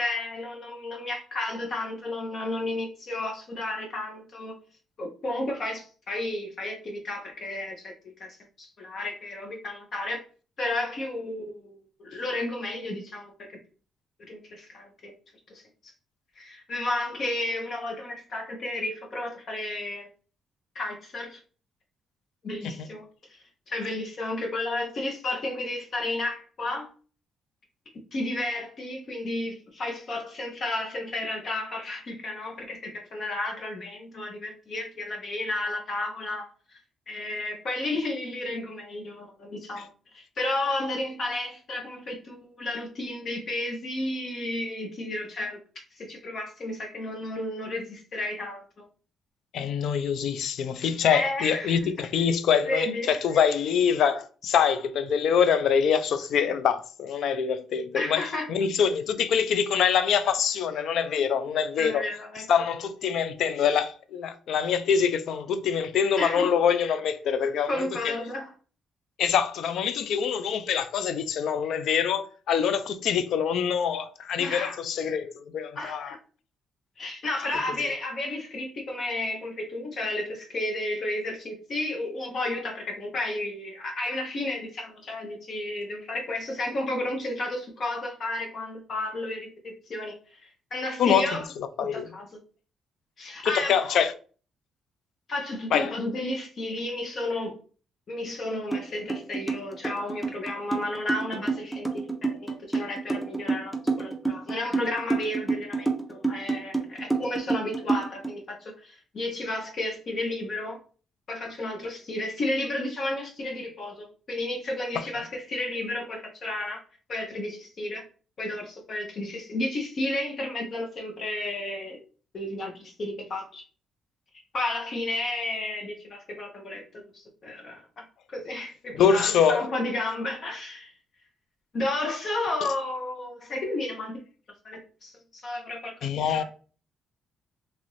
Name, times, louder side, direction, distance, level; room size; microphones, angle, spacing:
voice 1, 0.0-4.6 5.0-8.3 8.6-10.2 10.6-13.3 14.3-15.1 15.5-15.6 16.4-20.1 20.7-21.4 22.4-23.4 23.7-26.9 28.1-36.4 37.1-39.9 40.1-45.6 46.0-48.8 51.1-51.7 52.6-53.2 57.9-58.5 61.8-62.4 66.2-66.5 67.7-68.5 74.4-74.8 75.7-76.2 77.0-91.5 91.9-92.3 93.2-94.0 95.3-97.6 98.1-101.9 102.2-110.8 111.3-116.8 117.1-118.0 118.4-122.0 122.3-123.6 124.5-127.8 128.3-130.9 131.7-134.2 134.6-136.4, left 2 dB, 50° left, 0.8 m, -32 dB
voice 2, 49.5-62.0 62.5-68.2 69.2-76.1 77.8-77.9 91.0-92.1 93.4-94.1 95.7-95.9 128.9-129.7 136.0-136.4, left 7 dB, 70° left, 0.3 m, -25 dB
sound 1, 98.7-98.8 99.1-108.3, right 3 dB, ahead, 0.6 m, -28 dB
2.9 x 2.5 x 3.0 m
cardioid pair, 90°, 0 cm